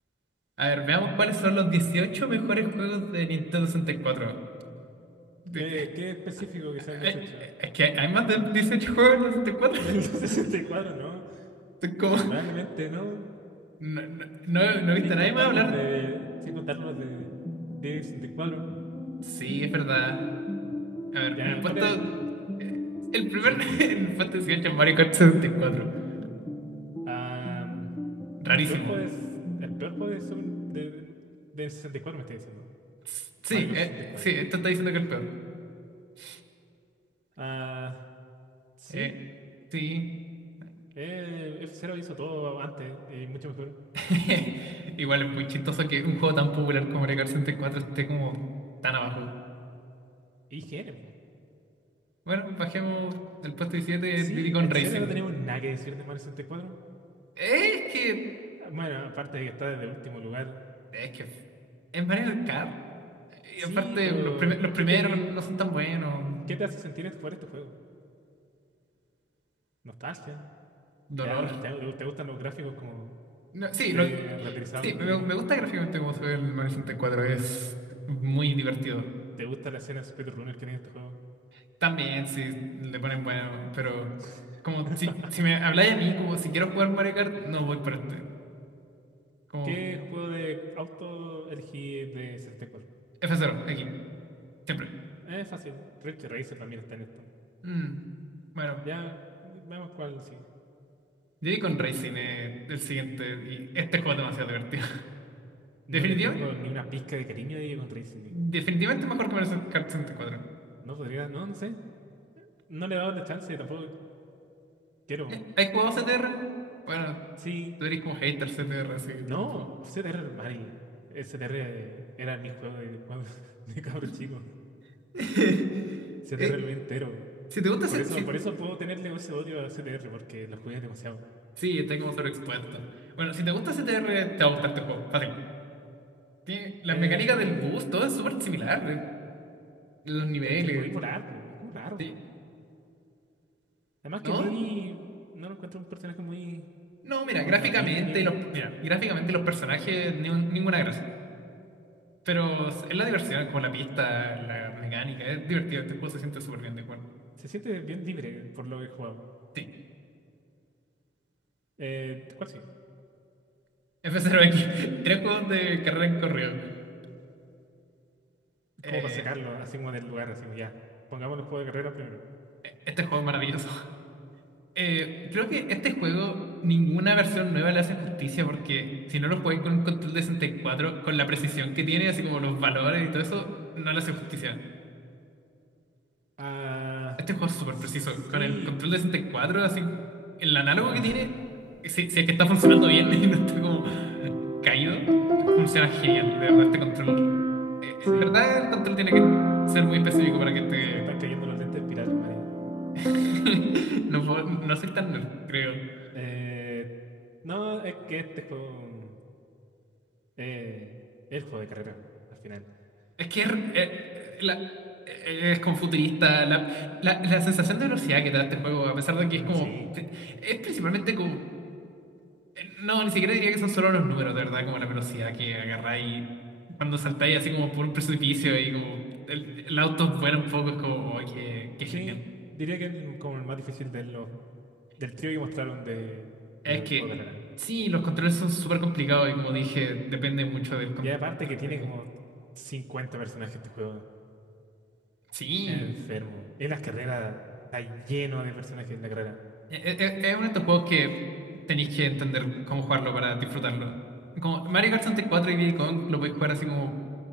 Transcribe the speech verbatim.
A ver, veamos cuáles son los dieciocho mejores juegos de Nintendo sesenta y cuatro. ¿Qué, qué específico que sea el dieciocho? Eh, Es que hay más de dieciocho juegos en la sesenta y cuatro. El sesenta y cuatro, ¿no? Estoy como... Probablemente no. No, no, no, no he visto a Sin nadie más contar los hablar. de. Sin contar los de, de sesenta y cuatro. Sí, es verdad. A ver, en Ya, el puesto. espera. eh, El primer. Sí. En el puesto dieciocho es Mario Kart sesenta y cuatro. Ah, el peor Rarísimo. juego es. El peor juego de, Super- de, de sesenta y cuatro me está diciendo. Sí, Mario eh, sí, sesenta y cuatro. esto está diciendo que es el peor. Ah, sí. Eh, sí. Eh, F cero hizo todo antes y mucho mejor. Igual es muy chistoso que un juego tan popular como Mario Kart sesenta y cuatro esté como tan abajo. I G N. Bueno, bajemos el puesto diecisiete Diddy Sí, Kong ¿en serio no Racing. tenemos nada que decir de Mario sesenta y cuatro? Es que. Bueno, aparte de que está desde el último lugar. Es que. Es Mario Kart. Y Sí, aparte, los, pero prime- los primeros ¿qué, no son tan buenos. qué te hace sentir jugar este juego? Nostalgia. Ya, Dolor. ¿te, te gustan los gráficos como No, sí, lo- pre-renderizados sí, me, me gusta gráficamente cómo se ve el Mario sesenta y cuatro. Es muy divertido. ¿Te gusta la escena speedrunner que tiene este juego? También, sí, le ponen bueno, pero. Como si, si me habláis a mí, como si quiero jugar Mario Kart, no voy por este. Como. ¿Qué juego de auto elegí de sesenta y cuatro? F cero, aquí. Siempre. Es fácil. Ridge Racer también está en esto. Mm, bueno, Ya, veamos cuál sigue. Diddy Kong Racing es el siguiente. Y este juego es demasiado divertido. No le Definitivamente. tengo ni una pizca de cariño de con Racing. Definitivamente mejor que Mario Kart sesenta y cuatro. No podría, no, no sé. No le he dado la chance, tampoco quiero. ¿Has jugado C T R? Bueno, Sí, tú eres como hater C T R, así que tampoco. no, C T R Mari. El C T R era mi juego de, cuando- de cabro chico. C T R lo vi Eh, entero. si te gusta Por ese. eso, por Si, eso puedo tenerle ese odio a C T R, porque lo jugué demasiado. sí, está como sobreexpuesto. Bueno, si te gusta C T R, te va a gustar este juego. Fácil. Tiene las mecánicas del Eh, bus, todo es súper similar. eh, Los es que podéis niveles. volar, po, es raro. Sí. Además que ¿No? Diddy no lo encuentro un personaje muy No, mira, gráficamente los, atractivo. mira, gráficamente los personajes, ni un- ninguna gracia. Pero es la diversión, como la pista, la mecánica, es divertido. Este juego se siente súper bien de jugar. Se siente bien libre por lo que he jugado. Sí. Eh, ¿cuál sí? F cero X, tres juegos de carrera en corrido. Como para Eh, sacarlo así como del lugar, así como ya. Pongamos los juegos de carrera primero. este juego es maravilloso. Eh, creo que este juego, ninguna versión nueva le hace justicia porque si no lo jugáis con un control de sesenta y cuatro, con la precisión que tiene, así como los valores y todo eso, no le hace justicia. Ah, Este juego es súper preciso. Con el sí. control de sesenta y cuatro, así, el análogo que tiene, si, si es que está funcionando bien y no está como caído, funciona genial. De verdad, este control. eh, De Sí. verdad, el control tiene que ser muy específico para que Se me están esté. cayendo los lentes piratas, Mario. No, puedo- no soy tan nerd, creo. Eh, no, es que este juego. Eh, es el juego de carrera, al final. Es que es, eh, la- eh, es como futurista. La, la, la sensación de velocidad que te da este juego, a pesar de que es como. Sí. Es principalmente como. eh, No, ni siquiera diría que son solo los números, de verdad, como la velocidad que agarráis cuando saltáis así como por un precipicio y como. El, el auto vuela un poco, es como. Oh, qué, qué genial. Sí, diría que es como el más difícil de los, del trío que mostraron de, Es del juego de carrera. que. Sí, los controles son súper complicados y como dije, depende mucho del. Y con- aparte que tiene como cincuenta personajes este juego. Es Sí. enfermo. En las carreras está lleno de personajes en la carrera. Es, es- es uno de estos juegos que tenéis que entender cómo jugarlo para disfrutarlo. Como Mario Kart sesenta y cuatro y Diddy Kong lo podéis jugar así como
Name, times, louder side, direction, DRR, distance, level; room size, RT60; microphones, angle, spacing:
voice 1, 0.6-4.4 5.5-5.8 6.9-7.1 7.6-9.9 10.3-10.4 11.8-12.3 13.8-15.7 19.3-20.2 21.1-22.0 22.6-22.7 23.1-25.9 28.4-28.9 33.1-33.9 34.2-35.2 36.2-36.4 38.9-39.1 39.7-40.1 43.9-48.4 48.8-49.3 52.3-55.1 57.4-58.2 60.9-61.3 61.9-62.7 63.4-66.4 71.1-71.5 73.5-74.1 74.8-77.7 78.1-79.1 81.8-84.1 84.6-88.2 89.5-89.7 93.2-93.9 94.7-94.9 97.6-98.0 98.6-98.8 101.4-105.0 105.9-106.4 108.3-110.4 115.6-116.4 116.9-117.2 117.8-119.3 125.1-126.0 126.4-126.5 127.5-128.2 131.6-132.8 133.2-135.3 136.5-139.0 140.0-140.9 142.0-142.1 144.2-144.5 147.0-151.0 152.3-157.0 159.6-159.7 164.0-166.6 168.8-169.2 172.9-173.9 174.8-176.4 176.6-183.5 183.8-184.6 187.3-190.0 190.4-191.3 191.8-194.3 194.6-195.1 195.5-197.3 197.8-199.3 199.7-201.0 203.0-205.8 213.2-214.6 215.1-219.7 220.0-221.4 222.6-226.2 226.7-229.0 229.3-232.2 236.6-237.0 237.6-241.1 241.6-241.8 245.3-245.9 249.7-251.1 251.7-253.9 254.4-256.9, right 3 dB, 85° right, 8 dB, 1.9 m, -26 dB
voice 2, 5.5-7.1 7.3-7.5 9.8-11.5 12.3-13.3 15.0-17.4 17.8-18.7 21.4-22.2 23.5-23.7 27.1-27.9 28.5-29.1 29.6-31.2 31.5-32.7 33.5-34.3 37.4-38.1 38.8-39.1 41.0-43.8 50.5-51.1 54.2-56.8 58.6-60.6 63.6-65.2 66.5-67.7 69.8-70.4 71.2-73.1 73.9-75.3 79.4-81.2 84.2-85.0 85.8-85.9 89.6-92.8 95.2-97.3 98.8-100.5 105.9-108.3 110.8-111.8 112.4-113.9 115.1-115.4 117.4-117.7 119.3-124.4 126.3-127.2 127.9-131.2 136.9-137.6 140.4-142.0 144.0-146.7 147.4-148.4 157.4-159.3 161.8-162.6 168.9-170.7 171.1-172.3 186.4-187.2 187.9-188.8 190.8-191.2 198.0-198.4 200.9-202.5 206.1-206.9 207.4-209.2 210.4-211.0 211.3-212.0 212.4-212.6 219.3-219.9 231.9-232.2 232.5-234.3 235.0-236.4 236.7-237.4 241.0-242.0 242.6-244.0 245.6-247.4 247.7-249.4, right 2 dB, 45° right, 3 dB, 1.1 m, -35 dB
sound 1, 14.5-30.8, left 1 dB, 15° left, 1.2 m, -37 dB
sound 2, 191.1-191.2 192.6-203.8, right 1 dB, 25° right, 0.9 m, -25 dB
27.5 x 26.5 x 7.1 m, 2.7 s
head